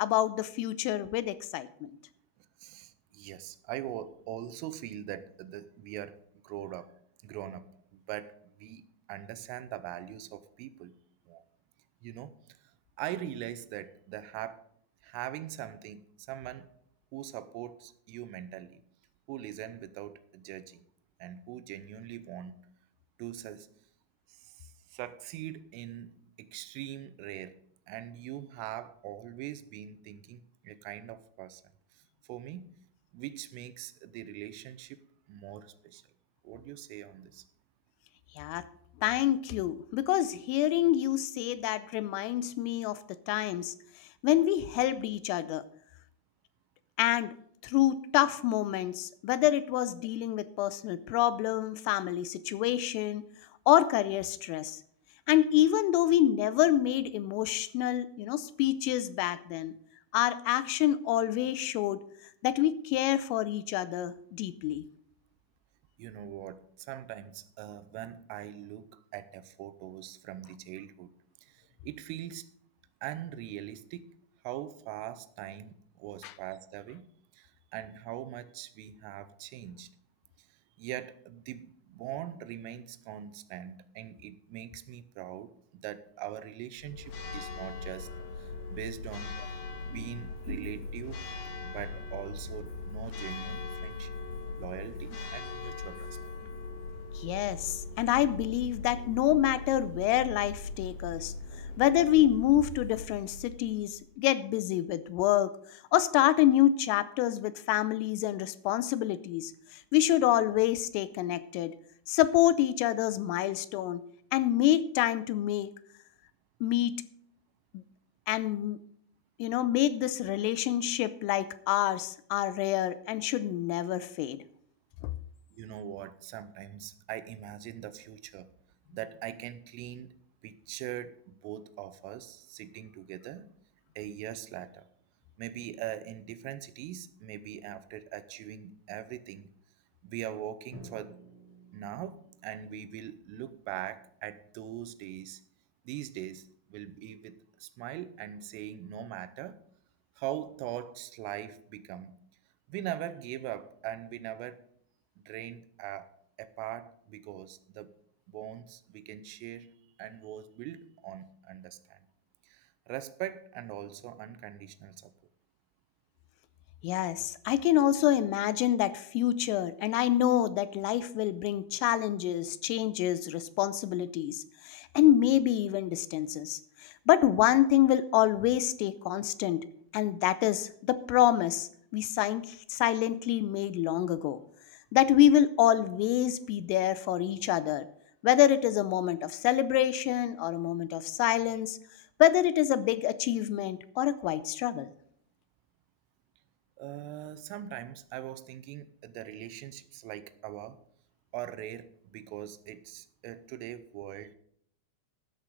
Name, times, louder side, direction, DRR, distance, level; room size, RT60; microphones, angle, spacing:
voice 1, 0.0-1.9 38.4-38.7 39.0-43.0 43.3-43.7 44.2-45.6 47.0-47.3 47.6-53.2 53.7-54.8 55.3-59.7 60.1-62.0 62.4-64.8 76.2-76.3 97.2-101.3 101.8-105.5 105.9-109.5 109.9-111.8 112.1-114.0 114.3-115.7 116.6-116.9 117.7-117.8 118.3-118.8 119.4-124.4 166.8-179.7 179.9-184.4 184.9-187.9 188.2-191.8 192.2-194.9, left 13 dB, 85° left, 15 dB, 3.2 m, -27 dB
voice 2, 2.6-6.9 7.2-10.9 11.3-11.4 12.0-12.3 13.0-14.6 15.0-16.7 17.1-18.8 19.3-20.8 21.2-22.6 23.2-23.7 24.3-27.6 27.9-31.6 32.3-32.7 33.1-35.0 35.3-36.0 36.4-37.4 66.0-71.1 71.4-72.5 73.0-74.1 74.4-77.0 77.3-79.9 80.4-80.5 80.8-88.1 88.4-89.4 89.9-91.3 91.6-94.1 94.6-96.2 125.5-128.5 128.9-130.1 130.4-133.5 134.0-134.9 135.4-139.5 140.0-141.2 141.7-145.4 145.9-149.6 150.2-152.1 152.7-154.6 155.2-156.1 156.4-157.9 158.3-162.0 162.4-165.1 196.8-200.8 201.3-204.4, right 12 dB, 85° right, 13 dB, 3.3 m, -42 dB
Church bell, 86.8-104.0, left 3 dB, 50° left, 2.8 m, -40 dB
Drum, 140.7-144.5, right 3 dB, 30° right, 3.2 m, -53 dB
13.0 x 11.0 x 3.9 m, 0.65 s
omnidirectional pair, 5.9 m